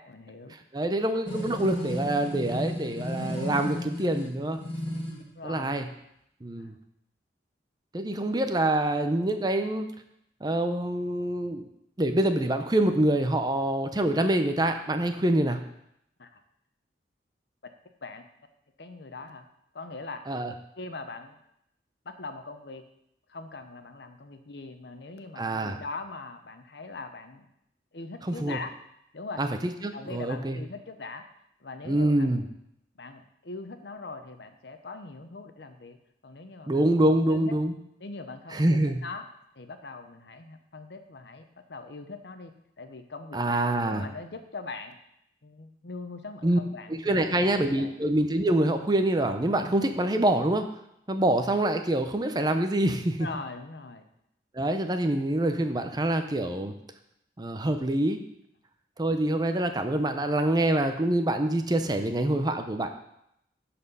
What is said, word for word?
Mình hiểu. Đấy, thế nó mới có động lực để, gọi là, để ấy, để, gọi là, làm việc kiếm tiền, đúng không? Đúng Rất là rồi. hay. Ừm. Thế thì không biết là những cái, ờ, để bây giờ để bạn khuyên một người họ theo đuổi đam mê của người ta, bạn hay khuyên như nào? À. Mình giúp bạn cái người đó hả? Có nghĩa là Ờ. khi mà bạn bắt đầu một công việc, không cần là bạn làm công việc gì, mà nếu như mà công việc À. đó mà bạn thấy là bạn yêu thích Không trước phù hợp. đã. Đúng rồi, À, phải thích trước, đầu tiên là rồi, ô bạn phải kê. yêu thích trước đã, và nếu như bạn Ừm. bạn yêu thích nó rồi thì bạn sẽ có nhiều hứng thú để làm việc. Còn nếu như mà bạn Đúng, đúng, yêu đúng, thích đúng. nếu như bạn không yêu thích nó thì bắt đầu mình hãy h phân tích và hãy bắt đầu yêu thích nó đi, tại vì công việc nào nếu mà À. nó giúp cho bạn, ừm, nuôi nuôi sống bản Ừm, thân bạn cái thì khuyên này bạn hay nhá, bởi vì, ờ, mình thấy nhiều người họ khuyên như là nếu bạn không thích bạn hãy bỏ, đúng không? Mà bỏ xong lại, kiểu, không biết phải làm cái gì. Đúng rồi, đúng rồi. Đấy, thật ra thì mình nghĩ lời khuyên của bạn khá là, kiểu, ờ, hợp lý. Thôi thì hôm nay rất là cảm ơn bạn đã lắng nghe và cũng như bạn chia chia sẻ về ngành hội họa của bạn.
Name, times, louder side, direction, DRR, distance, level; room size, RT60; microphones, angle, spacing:
voice 1, 0.0-0.5 5.4-5.9 6.6-6.8 10.7-10.8 16.2-16.4 17.6-17.7 18.0-18.3 18.8-19.5 19.7-20.2 20.8-21.4 22.0-22.8 23.3-27.5 27.9-28.7 29.1-29.4 29.9-31.2 31.6-32.4 32.9-36.0 36.2-37.5 38.0-39.3 39.5-45.0 45.4-47.9 53.2-54.1, left 3 dB, 65° left, 7 dB, 0.8 m, -41 dB
voice 2, 0.7-4.6 5.4-5.9 6.4-6.8 7.9-9.9 10.4-11.6 12.0-15.6 20.3-20.5 25.4-25.8 28.3-28.6 29.4-30.6 31.9-32.4 36.7-37.7 38.5-39.0 43.3-44.0 46.4-46.6 46.9-50.7 51.1-53.3 54.5-56.7 57.4-58.2 59.0-62.9, right 1 dB, 20° right, 7 dB, 0.6 m, -25 dB
sound 1, 1.3-5.3, equal, 25° left, 2.0 m, -34 dB
11.0 x 4.3 x 5.5 m, 0.77 s
head